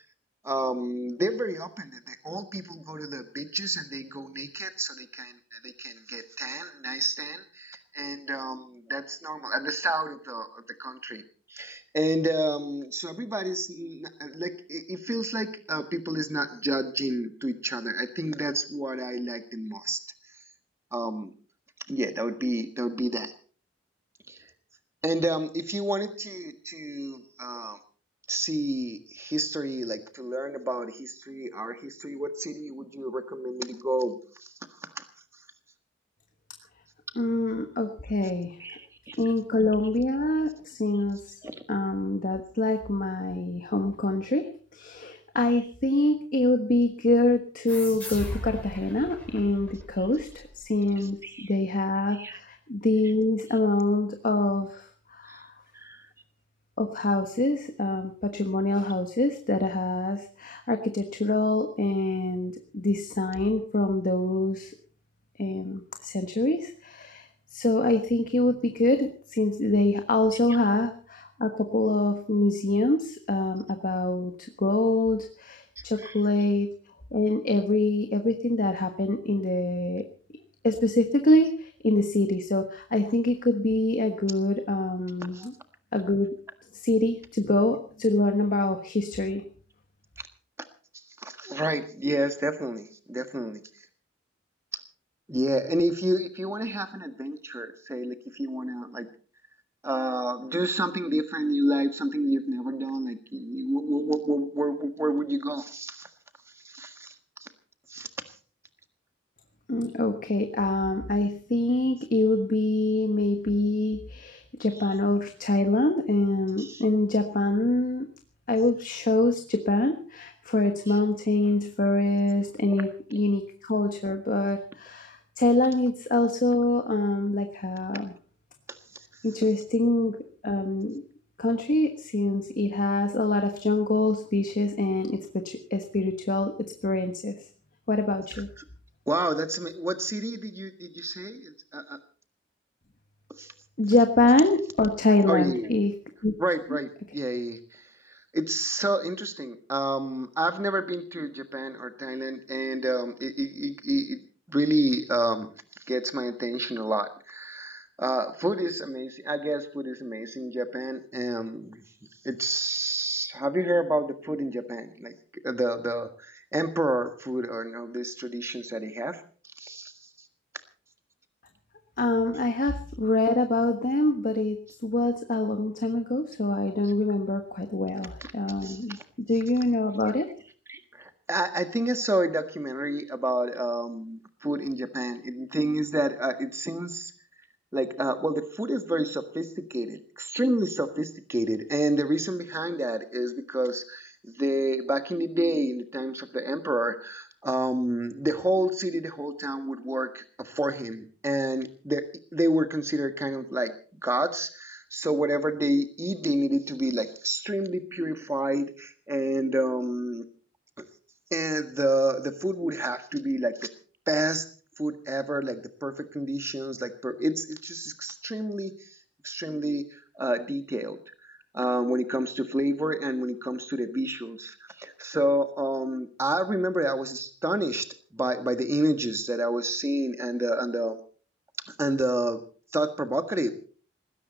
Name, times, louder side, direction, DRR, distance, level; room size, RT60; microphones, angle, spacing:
voice 1, 0.4-11.2 11.5-20.0 20.9-21.3 21.9-23.3 24.3-24.4 25.0-27.8 28.3-34.5 34.9-35.0 38.6-39.3 41.4-41.5 51.0-51.5 52.2-52.4 53.0-53.1 55.3-55.4 55.7-56.0 70.5-70.6 76.0-76.2 85.3-85.5 91.2-93.6 95.3-99.1 99.8-106.1 106.6-107.1 107.4-107.5 107.9-108.1 114.7-115.0 116.6-116.8 120.9-121.0 122.7-123.0 129.3-129.5 139.1-142.0 143.4-143.5 143.9-144.0 145.3-145.7 146.4-147.8 148.3-154.2 154.5-155.5 155.9-161.8 162.2-165.1 165.4-169.2 169.6-169.9 172.3-172.4 176.8-176.9 178.2-178.3 178.6-179.0 179.3-179.4 180.7-187.1 187.7-202.0 202.3-203.7 204.0-210.2 210.8-210.9 211.3-213.7 214.1-214.4 214.8-218.9 219.2-221.0 221.2-227.8 228.1-231.0 231.8-232.4 232.7-233.5, right 1 dB, 15° right, 8 dB, 1.6 m, -29 dB
voice 2, 37.1-38.6 39.2-41.3 41.7-44.5 44.7-55.5 56.8-64.7 65.4-76.7 77.1-80.0 80.6-85.5 85.9-86.3 86.7-89.4 109.7-118.1 118.5-128.1 129.2-130.2 130.4-131.0 131.4-135.2 135.4-136.5 136.8-137.4 137.9-138.5 143.8-145.9 146.2-146.3 146.7-146.8 172.0-179.0 179.3-180.3, left 2 dB, 50° left, 6 dB, 1.4 m, -25 dB
sound 1, 47.7-50.9, left 1 dB, 10° left, 5.4 m, -38 dB
19.5 x 17.0 x 4.1 m, 0.41 s
head